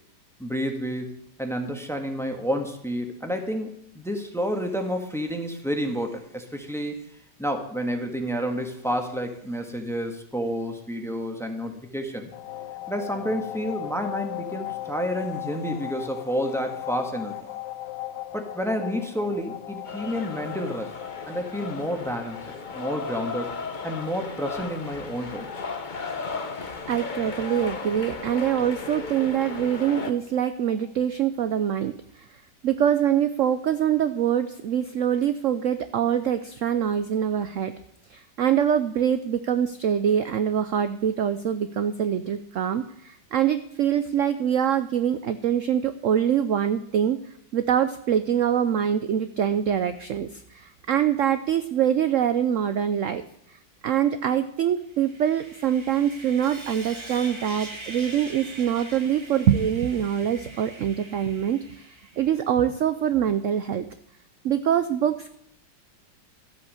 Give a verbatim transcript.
breathe with, and understanding my own speed. And I think this slow rhythm of reading is very important, especially now when everything around is fast, like messages, calls, videos, and notification. And I sometimes feel my mind becomes tired and jumpy because of all that fast energy. But when I read slowly, it gives me a mental rest, and I feel more balanced, more grounded, and more present in my own thoughts. I totally agree, and I also think that reading is like meditation for the mind. Because when we focus on the words, we slowly forget all the extra noise in our head, and our breath becomes steady, and our heartbeat also becomes a little calm, and it feels like we are giving attention to only one thing without splitting our mind into ten directions. And that is very rare in modern life. And I think people sometimes do not understand that reading is not only for gaining knowledge or entertainment, it is also for mental health. Because books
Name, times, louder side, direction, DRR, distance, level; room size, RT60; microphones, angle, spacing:
voice 1, 0.4-1.1 1.4-7.0 7.4-12.3 12.9-17.4 18.3-20.9 21.3-22.4 22.7-23.5 23.8-25.5 26.3-26.8, equal, ahead, 4 dB, 1.5 m, -30 dB
sound 1, 12.3-30.9, left 14 dB, 75° left, 1.3 m, -39 dB
sound 2, 19.8-30.1, left 4 dB, 35° left, 0.8 m, -35 dB
voice 2, 26.9-32.2 32.6-37.7 38.1-47.2 47.5-53.2 53.8-61.8 62.2-63.8 64.4-65.3, right 9 dB, 65° right, 11 dB, 0.8 m, -24 dB
Sawing, 54.9-62.3, right 2 dB, 20° right, 1.0 m, -43 dB
14.0 x 8.3 x 6.5 m, 0.74 s
omnidirectional pair, 1.9 m